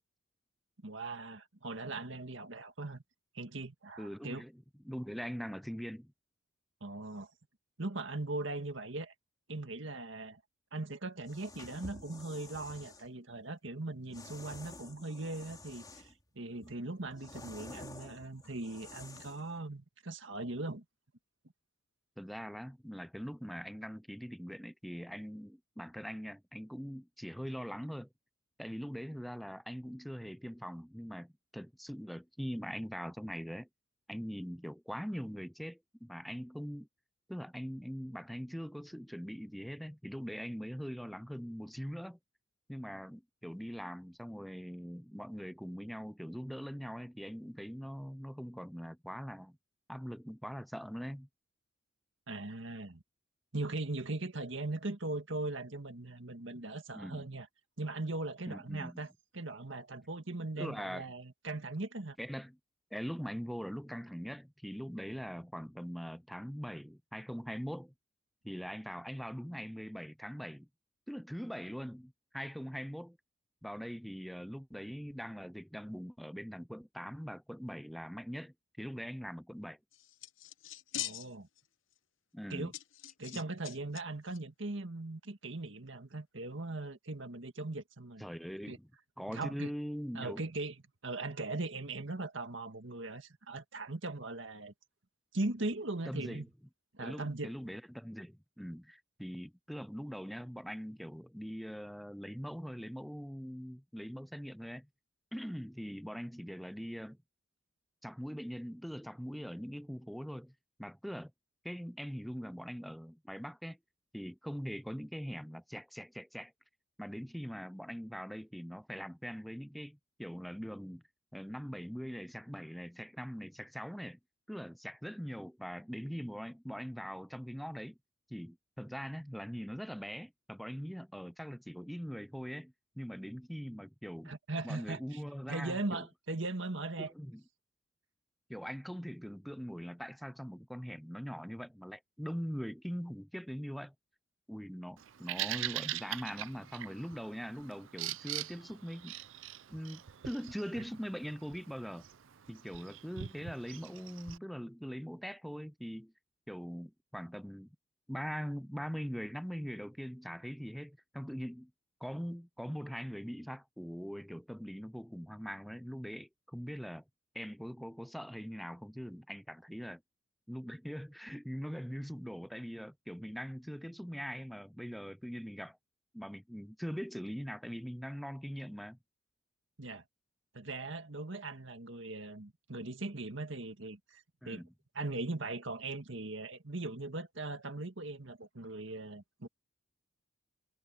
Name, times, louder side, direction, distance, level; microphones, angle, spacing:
voice 1, 0.8-3.0 3.3-4.4 6.8-7.3 7.8-9.1 9.5-10.4 10.7-20.8 52.3-53.0 53.5-57.5 57.8-62.2 81.0-81.5 82.5-82.7 83.2-88.3 88.7-88.8 89.3-89.7 90.1-94.7 95.3-96.4 96.9-97.5 134.3-135.2 135.5-137.1 179.8-180.0 180.5-184.6 185.0-189.5, right 2 dB, 70° right, 1.9 m, -39 dB
voice 2, 4.0-6.1 22.2-28.1 28.6-33.7 34.1-36.9 37.3-42.2 42.7-49.6 49.9-51.3 56.9-57.3 58.5-59.0 60.6-61.1 62.2-62.6 62.9-67.9 68.4-70.7 71.1-73.2 73.6-79.8 82.3-82.7 83.3-83.4 88.2-88.9 89.2-90.4 96.1-96.5 97.0-104.9 105.3-107.2 108.0-110.5 110.8-111.3 111.6-113.8 114.1-116.5 117.0-121.0 121.3-124.2 124.5-128.0 128.3-134.3 134.6-136.1 137.0-137.4 138.5-143.9 144.5-149.2 149.7-152.0 152.5-156.1 156.5-157.7 158.1-161.7 162.0-167.0 167.3-170.0 170.5-175.8 176.1-179.0 184.4-184.7, equal, ahead, 0.4 m, -42 dB
sound 1, 11.2-13.1 14.1-16.2 16.6-19.5, left 2 dB, 20° left, 3.3 m, -50 dB
sound 2, 79.9-81.6 81.9-82.0 82.7-84.0 84.3-84.4, left 12 dB, 85° left, 1.0 m, -42 dB
Bird vocalization bird call bird song, 145.0-154.4, right 13 dB, 90° right, 0.5 m, -42 dB
head